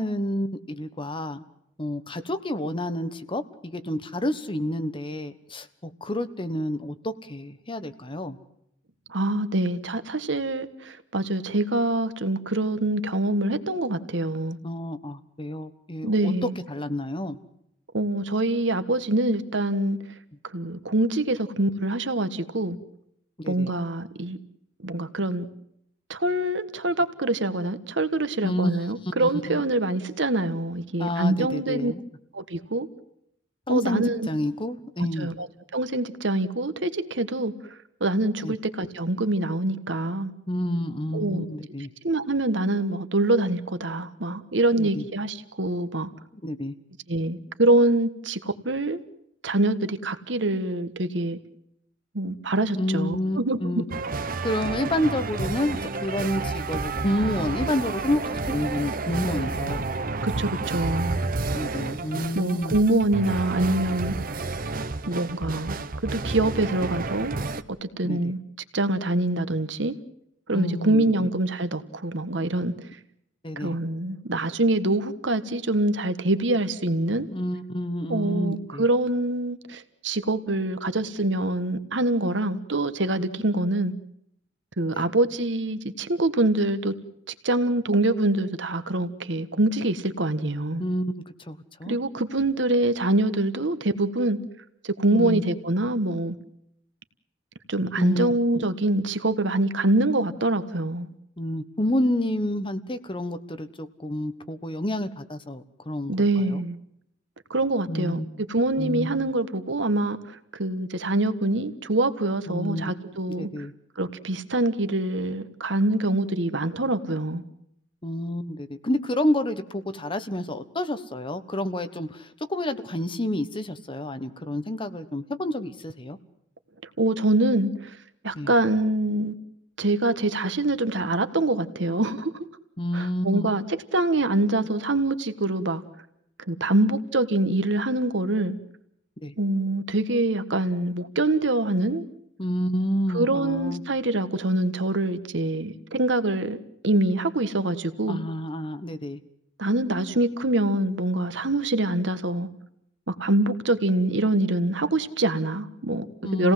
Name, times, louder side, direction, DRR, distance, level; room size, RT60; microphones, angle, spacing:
voice 1, 0.0-1.4 1.8-8.4 14.6-16.3 16.7-17.4 23.4-23.7 28.4-28.7 29.2-29.6 31.0-32.0 33.7-35.3 38.4-38.5 40.5-41.9 44.8-45.0 46.3-46.7 52.8-53.8 54.4-59.8 61.5-62.8 68.0-68.3 70.5-71.3 73.4-73.8 77.3-78.8 84.9-85.0 90.8-91.2 91.5-92.0 95.1-95.5 98.0-98.4 101.4-106.6 107.9-108.4 108.8-109.3 112.5-112.9 113.4-113.7 118.0-126.2 128.3-128.5 132.8-133.5 139.2-139.3 142.4-143.8 148.1-149.2 156.2-156.5, left 1 dB, 30° left, 11 dB, 1.3 m, -29 dB
voice 2, 9.1-14.6 16.0-16.5 17.9-20.0 20.5-22.8 23.5-24.4 24.8-25.5 26.1-31.9 32.3-32.9 33.7-34.3 35.0-35.5 35.7-37.5 38.0-40.3 41.1-41.5 42.0-46.1 47.1-49.0 49.4-51.4 52.1-53.6 60.2-61.2 62.3-64.1 65.0-65.8 66.0-67.4 67.8-68.4 68.7-69.9 70.5-72.7 73.6-77.3 78.1-83.9 84.8-86.9 87.4-90.8 91.9-94.4 94.8-96.4 97.7-101.1 106.1-106.8 107.5-113.5 114.0-117.4 127.0-127.9 128.2-129.3 129.8-132.4 132.9-133.6 133.9-135.8 136.5-138.6 139.4-142.0 143.1-146.6 146.8-148.2 149.6-152.5 153.1-156.1 156.3-156.5, right 2 dB, 70° right, 11 dB, 1.5 m, -25 dB
sound 1, 53.9-67.6, right 3 dB, 50° right, 1.0 m, -30 dB
29.0 x 18.0 x 7.7 m, 0.76 s
head